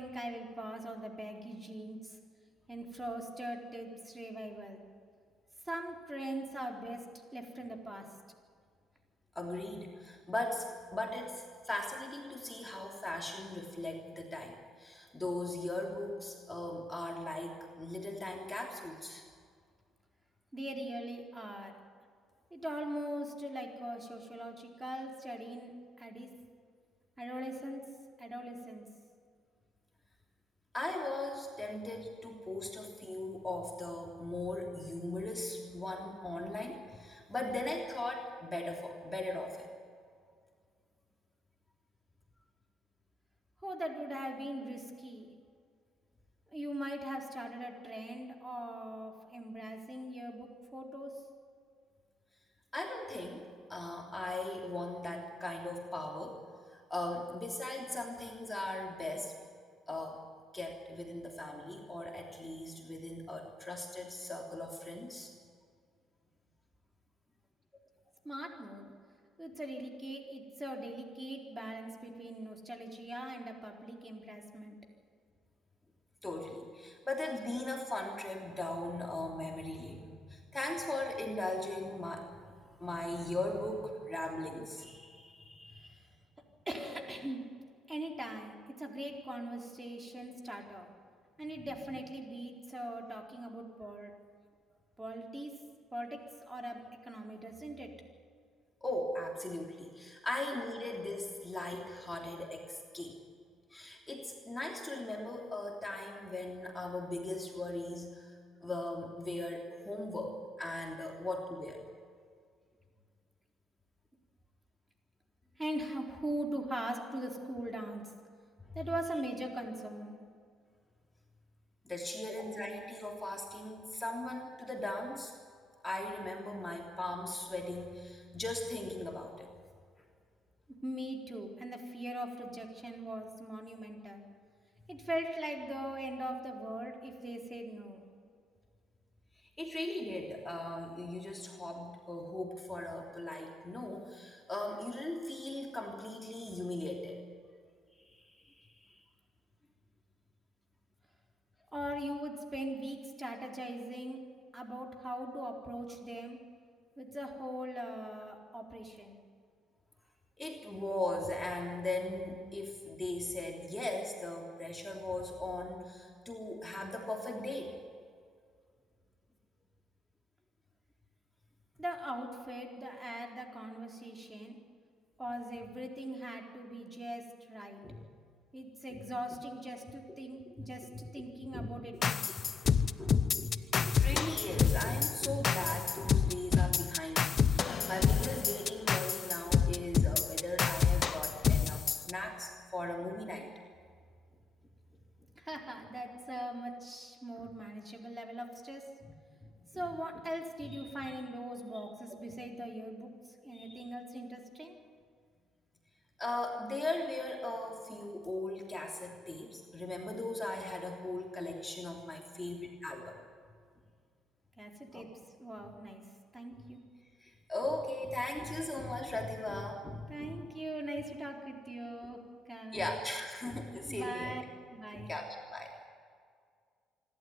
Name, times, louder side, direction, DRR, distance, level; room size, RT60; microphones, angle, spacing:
voice 1, 0.0-2.2 2.7-4.8 5.7-7.0 7.3-8.0 20.5-21.7 22.5-26.3 27.2-27.8 28.2-28.8 43.6-45.3 46.5-51.1 68.2-68.9 69.4-74.8 86.7-87.4 87.9-90.9 91.4-94.1 95.0-95.5 95.9-96.2 96.5-97.9 115.6-118.0 118.7-120.2 130.8-134.3 134.9-138.1 151.7-154.2 154.5-156.4 157.0-159.2 171.8-174.6 175.2-177.2 177.5-177.8 178.5-182.4 195.4-198.8 199.7-203.1 203.4-204.7 214.6-215.1 215.4-216.0 216.3-216.8 220.1-222.2 222.5-222.9 223.9-224.4 224.7-225.1, right 1 dB, 15° right, 1 dB, 4.3 m, -41 dB
voice 2, 9.3-19.2 30.7-39.7 52.7-53.4 53.7-56.4 56.7-59.3 59.9-60.2 60.5-65.3 76.2-86.0 91.6-91.7 98.8-103.2 103.7-111.8 118.7-118.8 121.8-125.3 125.8-129.5 139.4-147.2 148.0-149.0 160.4-167.7 177.8-178.0 180.6-180.7 180.9-181.0 181.5-181.7 182.6-193.5 199.4-199.8 200.6-201.1 202.1-202.2 203.5-203.9 206.2-213.2 214.9-215.1 216.6-216.7 217.2-220.4 222.7-224.3 224.9-225.7, left 2 dB, 15° left, 0 dB, 3.1 m, -39 dB
sound 1, 182.0-192.1, left 7 dB, 45° left, 0.8 m, -29 dB
25.5 x 12.5 x 9.8 m, 2.1 s
supercardioid pair, 70°, 0 cm